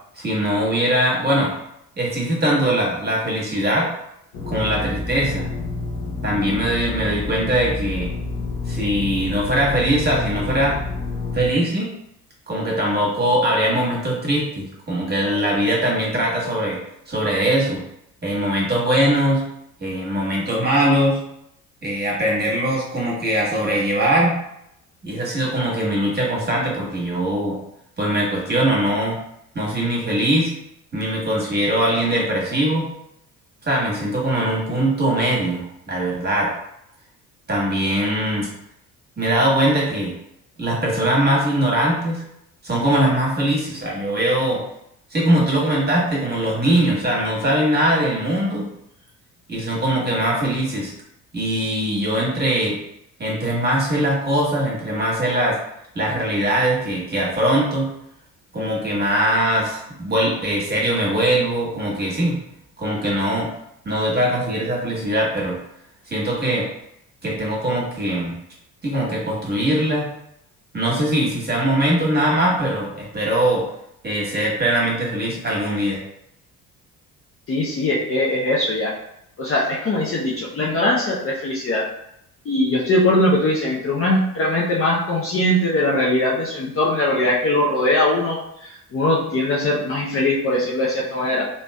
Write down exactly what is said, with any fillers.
Si no hubiera, bueno, existe tanto la, la felicidad como la tristeza. También me doy, me doy cuenta de que si no fuera feliz, o si no fuera feliz, ¿sí? Como que tampoco habría momentos tristes, como que la vida también trata sobre, sobre eso, en momentos buenos, en momentos malos, eh, aprenderlos como que a sobrellevar, y esa ha sido como que mi lucha constante, porque yo pues me cuestiono, no, no soy ni feliz, ni me considero alguien depresivo, o sea, me siento como en un punto medio, la verdad. También me he dado cuenta que las personas más ignorantes son como las más felices. O sea, yo veo, sí, como tú lo comentaste, como los niños, o sea, no saben nada del mundo y son como que más felices. Y yo entre, entre más sé las cosas, entre más sé las, las realidades que, que afronto, como que más eh, serio me vuelvo, como que sí, como que no, no doy para conseguir esa felicidad, pero siento que, que tengo como que, sí, como que construirla. No sé si, si sean momentos nada más, pero espero eh, ser plenamente feliz algún día. Sí, sí, es que es eso ya. O sea, es como dice el dicho, la ignorancia trae felicidad. Y yo estoy de acuerdo en lo que tú dices, entre uno es realmente más consciente de la realidad de su entorno, de la realidad que lo rodea a uno, uno tiende a ser más infeliz, por decirlo de cierta manera.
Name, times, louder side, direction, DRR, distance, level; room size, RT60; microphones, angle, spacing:
voice 1, 0.2-1.5 2.0-3.9 4.5-5.5 6.2-8.1 8.7-10.8 11.3-11.9 12.5-16.8 17.1-17.8 18.2-19.4 19.8-21.2 21.8-24.4 25.0-27.6 28.0-29.2 29.5-30.5 30.9-32.9 33.6-36.5 37.5-38.5 39.2-40.1 40.6-42.2 42.6-44.6 45.1-48.7 49.5-50.9 51.3-52.8 53.2-55.6 55.9-57.9 58.5-62.4 62.8-63.5 63.8-65.6 66.1-66.7 67.2-68.3 68.8-70.1 70.7-73.7 74.0-76.0, right 1 dB, 20° right, -4 dB, 1.3 m, -21 dB
sound 1, 4.3-11.5, left 3 dB, 45° left, 0.9 m, -29 dB
voice 2, 77.5-78.9 79.4-81.9 82.4-91.5, left 1 dB, 30° left, -4 dB, 0.6 m, -21 dB
3.0 x 2.8 x 2.2 m, 0.77 s
figure-of-eight pair, 50°, 47 cm